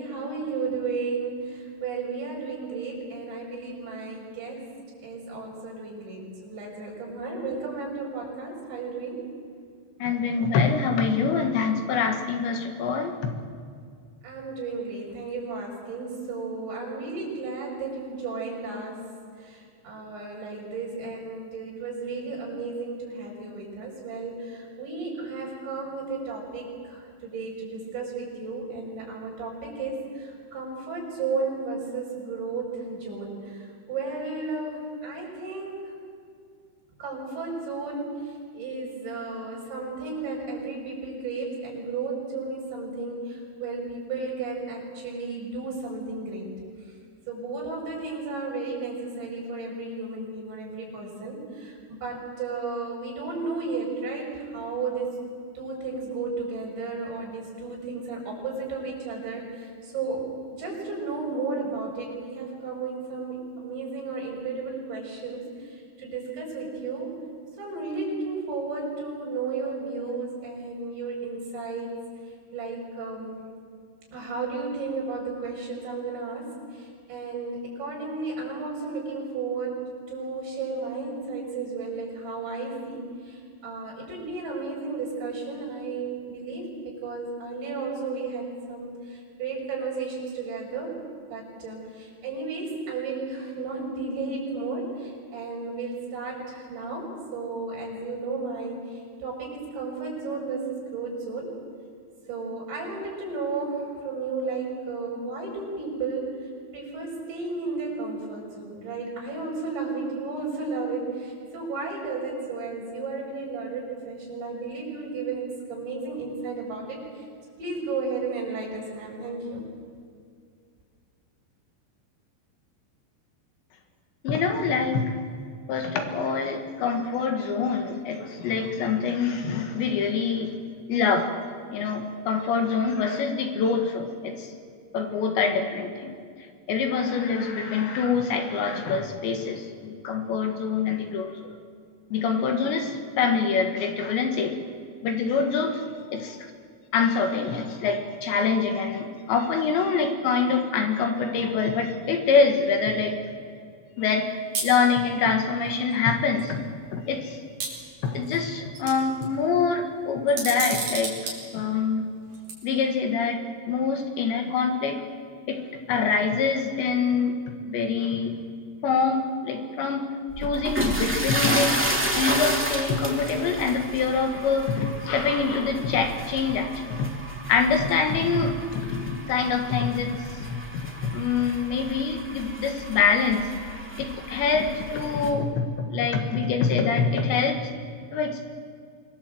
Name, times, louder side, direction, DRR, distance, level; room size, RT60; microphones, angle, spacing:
voice 1, 0.0-4.7 5.0-9.2 14.2-19.0 19.4-36.0 37.0-46.5 47.3-55.2 55.5-67.2 67.6-72.0 72.5-73.3 74.1-79.8 80.1-91.0 91.3-101.5 102.3-117.3 117.6-119.6, right 4 dB, 65° right, -2 dB, 7.9 m, -33 dB
voice 2, 10.0-13.3 124.2-125.0 125.7-130.5 130.9-131.3 131.7-134.5 134.9-136.1 136.7-141.3 142.1-144.6 145.0-145.8 146.1-146.4 146.9-153.2 154.0-154.3 154.6-156.7 156.9-157.4 158.0-161.1 161.5-162.1 162.6-163.4 163.7-165.0 165.5-165.6 165.9-167.4 167.6-168.4 168.8-170.1 170.4-171.8 172.2-177.1 177.5-180.5 180.7-183.5 184.0-187.6 188.1-188.4, left 5 dB, 70° left, 5 dB, 3.9 m, -25 dB
sound 1, 154.5-154.8 155.9-156.0 156.4-156.5 157.6-158.4 158.7-159.2 160.3-161.4 162.3-162.5, right 4 dB, 45° right, 5.6 m, -30 dB
sound 2, 170.3-185.3, right 1 dB, 5° right, 0.9 m, -32 dB
26.0 x 20.5 x 7.9 m, 2.2 s
omnidirectional pair, 5.4 m